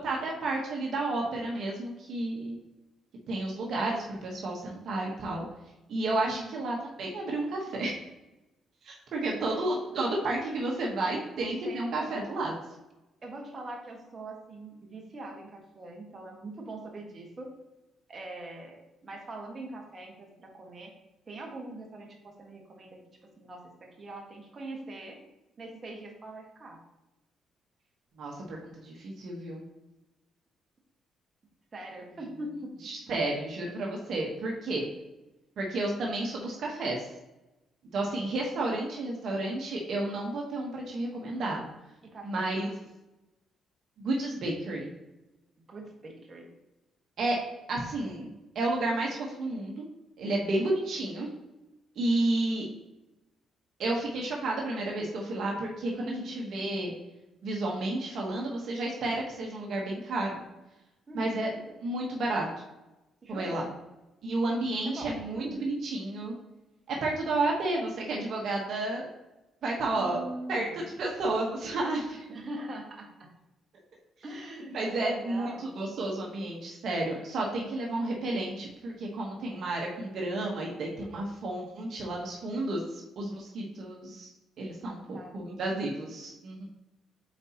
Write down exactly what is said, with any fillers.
Até a parte ali da ópera mesmo, que, que tem os lugares para o pessoal sentar e tal. E eu acho que lá também abriu um café. Porque todo, todo parque que você vai tem que ter um café do lado. Eu vou te falar que eu sou, assim, viciada em café, então é muito bom saber disso. É, Mas falando em café, em coisas pra comer, tem algum restaurante que você me recomenda que, tipo assim, nossa, esse daqui ela tem que conhecer nesses seis dias que ela vai ficar? Nossa, pergunta difícil, viu? Sério? Sério, juro pra você. Por quê? Porque eu também sou dos cafés. Então, assim, restaurante, restaurante, eu não vou ter um pra te recomendar. E café? Mas Goodies Bakery Goods Bakery. é, assim, é o lugar mais fofo do mundo. Ele é bem bonitinho. E eu fiquei chocada a primeira vez que eu fui lá, porque quando a gente vê visualmente falando, você já espera que seja um lugar bem caro. Mas Uhum. é muito barato comer lá. Jura? E o Que ambiente é bom. muito bonitinho. É perto da O A B. Você que é advogada vai estar, ó, perto de Hum. pessoas, sabe? Mas é muito Legal. gostoso o ambiente, sério. Só tem que levar um repelente, porque como tem uma área com grama e daí tem uma fonte lá nos fundos, os mosquitos, eles são um Tá. pouco invasivos. Uhum.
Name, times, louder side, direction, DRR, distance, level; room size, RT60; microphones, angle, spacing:
voice 1, 0.0-2.6 3.3-5.4 5.9-8.0 8.8-12.5 28.2-29.6 32.8-34.9 35.6-37.0 37.9-41.6 42.2-42.7 44.0-44.9 47.2-47.4 47.7-48.3 48.5-49.8 50.2-51.3 52.0-52.7 53.8-56.9 57.4-60.4 61.1-61.5 61.8-62.5 63.3-63.7 64.2-66.3 66.9-69.1 69.6-70.2 70.5-72.2 74.7-82.8 83.2-84.3 84.6-86.6, right 2 dB, 65° right, -1 dB, 1.2 m, -31 dB
voice 2, 9.2-9.6 11.6-12.4 13.2-17.5 18.1-20.9 21.2-23.0 23.4-25.2 25.6-26.8 31.7-32.7 42.1-42.4 45.7-46.5 56.0-56.3 61.1-61.3 63.2-63.7 64.8-65.2 69.9-70.8 72.3-73.3 74.2-75.7 84.8-85.6, right 2 dB, 35° right, 1 dB, 1.5 m, -42 dB
7.7 x 4.2 x 2.9 m, 0.99 s
cardioid pair, 90°, 0 cm